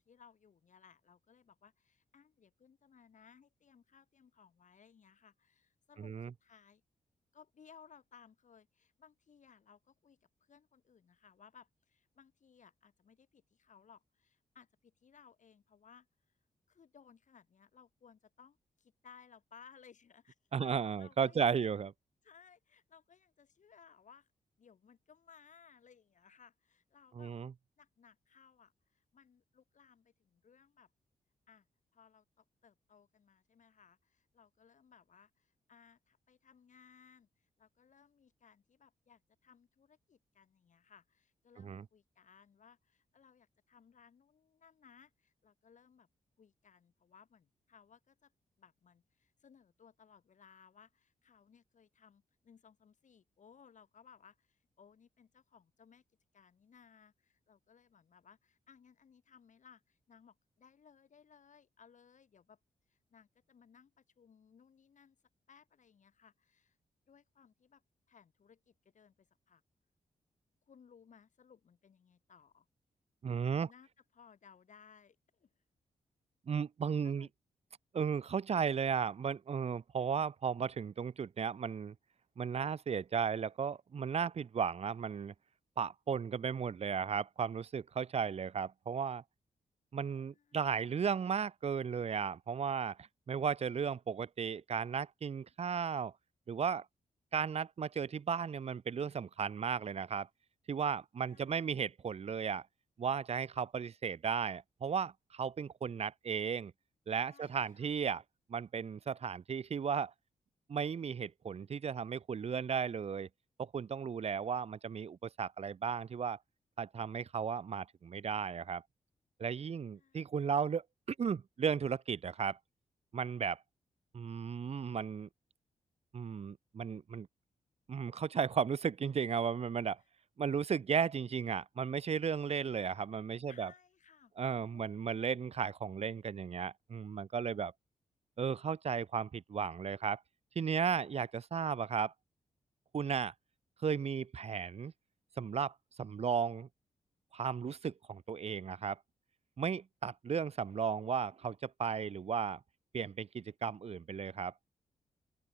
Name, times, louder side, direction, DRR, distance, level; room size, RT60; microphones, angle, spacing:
voice 1, 0.0-6.8 7.3-16.1 16.7-20.4 20.6-21.7 22.2-24.3 24.6-27.4 27.8-30.9 31.5-31.7 31.9-46.1 46.4-48.3 48.6-56.0 56.3-62.6 62.9-65.2 65.5-66.8 67.1-67.8 68.1-69.6 70.7-72.7 73.6-73.9 74.1-75.5 77.0-77.3 90.3-90.9 101.3-101.9 107.1-107.9 120.0-120.4 130.0-130.1 133.5-135.4, left 7 dB, 60° left, 5.2 m, -62 dB
voice 2, 6.0-6.3 20.5-21.9 27.2-27.5 41.6-41.8 73.2-73.7 76.5-77.3 77.9-81.9 82.4-85.3 85.8-89.2 89.9-96.1 96.5-96.9 97.3-100.3 100.7-102.7 103.0-106.7 107.1-108.2 108.5-110.1 110.7-113.3 113.6-116.4 116.8-118.8 119.4-120.8 121.1-122.6 123.1-123.6 124.1-125.3 126.1-127.3 127.9-130.0 130.4-133.7 134.4-137.7 138.4-140.2 140.6-142.1 142.9-143.3 143.8-144.9 145.4-146.7 147.3-149.0 149.6-152.6 152.9-154.7, right 6 dB, 50° right, 0.7 m, -35 dB
open air
cardioid pair, 90°, 14 cm